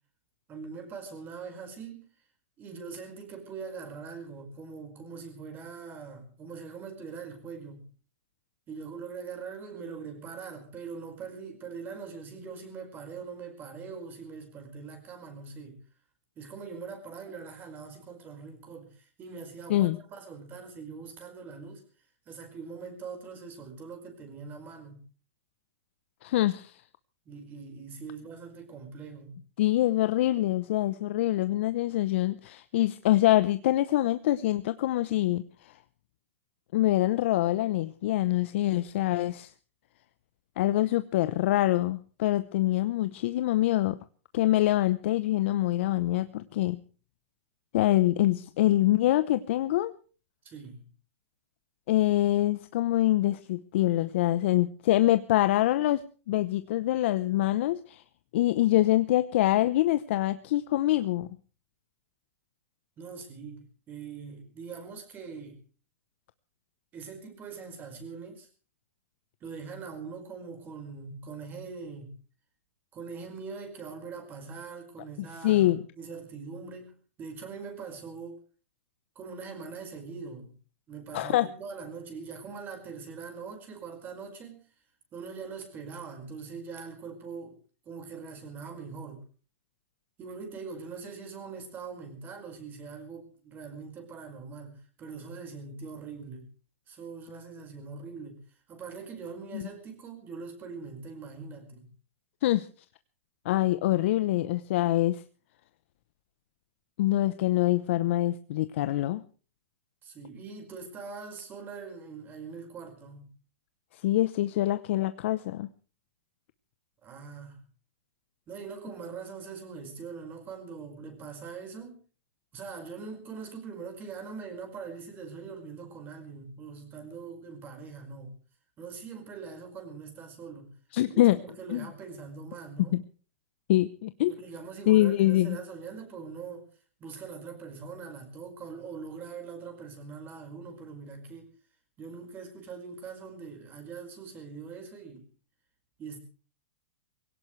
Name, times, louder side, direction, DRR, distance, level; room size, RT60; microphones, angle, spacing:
voice 1, 0.5-2.0 2.6-7.8 8.7-15.8 16.4-21.8 22.3-25.0 27.2-29.4 50.4-50.8 63.0-65.6 66.9-68.5 69.4-72.1 72.9-78.4 79.1-80.5 80.9-84.6 85.1-87.6 87.8-89.2 90.2-96.5 96.9-98.4 98.7-101.9 110.0-113.3 117.0-117.6 118.5-122.0 122.5-128.3 128.8-130.7 131.0-133.0 134.3-136.7 137.0-141.5 142.0-145.3 146.0-146.2, right 5 dB, 25° right, 6 dB, 5.1 m, -42 dB
voice 2, 26.2-26.7 29.6-35.7 36.7-39.5 40.6-44.0 44.3-46.8 47.7-49.9 51.9-58.0 58.3-61.3 75.4-75.8 81.1-81.5 99.5-99.6 102.4-102.7 103.4-105.2 107.0-109.2 114.0-115.7 130.9-131.4 131.7-131.9 132.9-133.0 133.7-134.3 134.9-135.6, left 15 dB, 60° left, 12 dB, 0.8 m, -25 dB
21.5 x 17.5 x 3.3 m, 0.38 s
hypercardioid pair, 135°, 7 cm